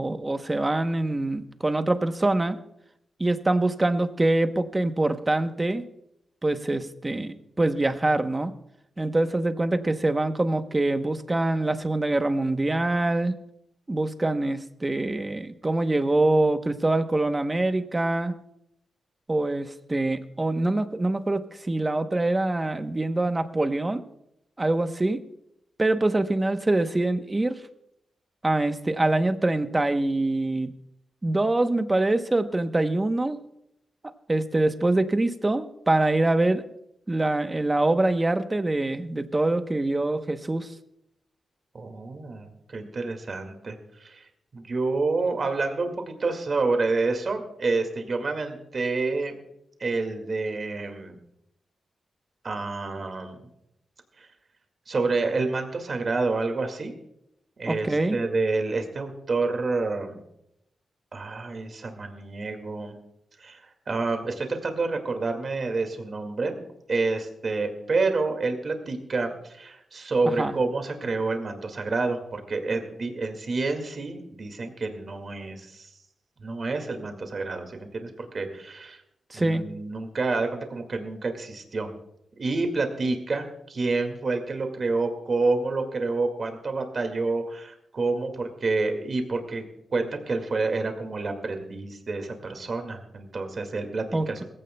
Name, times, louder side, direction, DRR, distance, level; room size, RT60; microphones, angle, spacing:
voice 1, 0.0-2.6 3.2-5.8 6.4-8.5 9.0-13.3 13.9-18.3 19.3-24.0 24.6-25.2 25.8-27.6 28.4-30.7 31.2-33.4 34.3-36.6 37.1-40.7 57.7-58.2 70.4-70.5 79.3-79.6 94.1-94.4, right 2 dB, 20° right, 9 dB, 0.8 m, -24 dB
voice 2, 41.7-44.2 44.5-49.4 49.8-51.2 52.4-53.5 54.2-54.3 54.9-56.9 57.6-60.2 61.1-63.0 63.4-66.5 66.9-75.9 76.4-79.0 79.3-81.9 82.4-89.6 89.9-94.4, right 3 dB, 45° right, 5 dB, 2.0 m, -28 dB
21.5 x 15.5 x 2.2 m, 0.80 s
wide cardioid pair, 130°, 0 cm